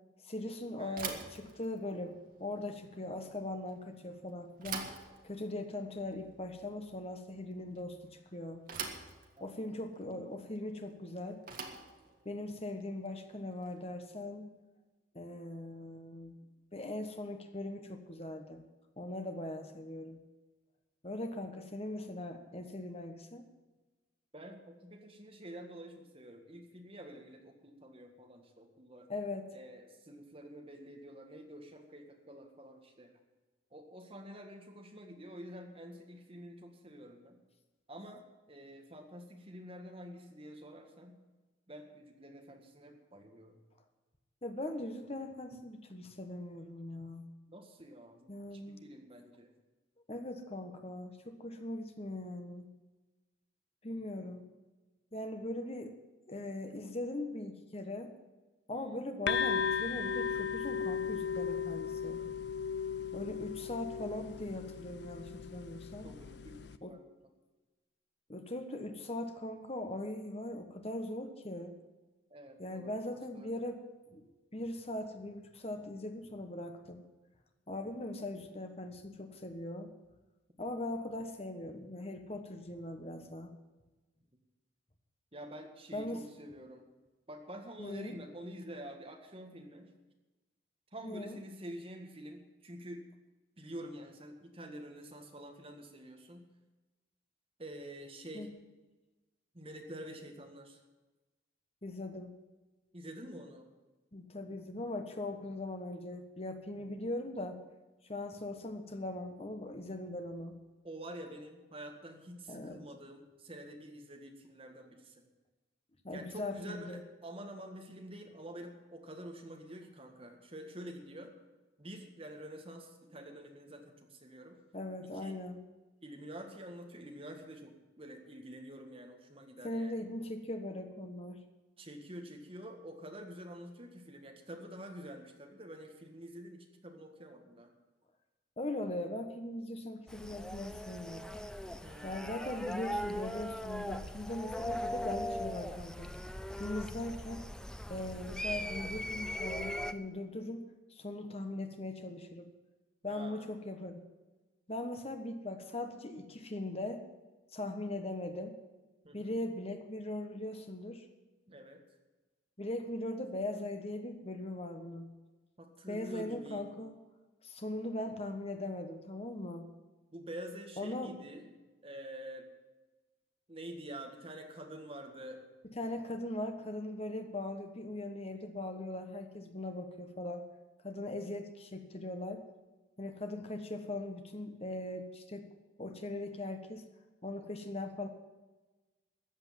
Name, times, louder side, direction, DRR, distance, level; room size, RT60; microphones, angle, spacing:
voice 1, 0.2-4.9 5.2-8.7 9.4-11.4 12.2-14.5 15.1-16.3 16.7-18.6 19.0-20.2 21.0-23.4 29.1-29.5 44.4-47.3 48.3-48.8 50.1-52.7 53.8-54.4 55.1-55.9 56.3-58.1 58.7-62.2 63.1-66.1 66.8-67.0 68.3-71.7 72.6-73.8 74.1-77.1 77.7-79.9 80.6-83.5 85.9-86.2 87.8-88.1 91.0-91.4 98.3-98.5 101.8-102.3 104.1-107.6 108.1-110.6 112.5-112.8 116.0-117.0 124.7-125.6 129.6-131.4 138.6-141.4 142.0-146.1 146.6-147.4 147.9-152.5 153.0-154.1 154.7-157.0 157.5-158.6 159.1-161.0 162.6-165.1 165.9-167.0 167.4-169.7 170.8-171.1 175.8-180.5 180.8-182.4 183.0-185.5 185.8-186.8 187.2-188.1, left 1 dB, 30° left, 7 dB, 1.3 m, -40 dB
voice 2, 0.8-1.2 9.4-9.5 24.3-29.1 29.5-33.1 33.7-37.4 37.9-41.2 41.7-43.6 47.5-49.5 53.9-54.3 58.7-59.0 66.0-66.6 66.9-67.1 72.3-73.6 85.3-86.9 87.3-89.9 90.9-93.1 93.6-96.5 97.6-98.5 99.5-100.8 102.9-103.7 106.8-106.9 110.8-115.2 116.1-121.4 121.8-124.6 125.1-125.4 126.0-130.0 131.8-137.7 141.8-142.7 153.1-153.5 159.0-159.4 161.5-161.8 165.6-166.7 170.1-171.5 171.8-172.5 173.5-175.4, right 1 dB, 30° right, 3 dB, 1.8 m, -48 dB
Bicycle / Thump thud, 0.9-14.0, right 5 dB, 50° right, 1.7 m, -47 dB
sound 1, 59.3-66.8, left 6 dB, 60° left, 0.5 m, -36 dB
sound 2, 140.1-149.9, left 1 dB, 5° left, 0.5 m, -40 dB
14.0 x 8.1 x 9.5 m, 1.2 s
head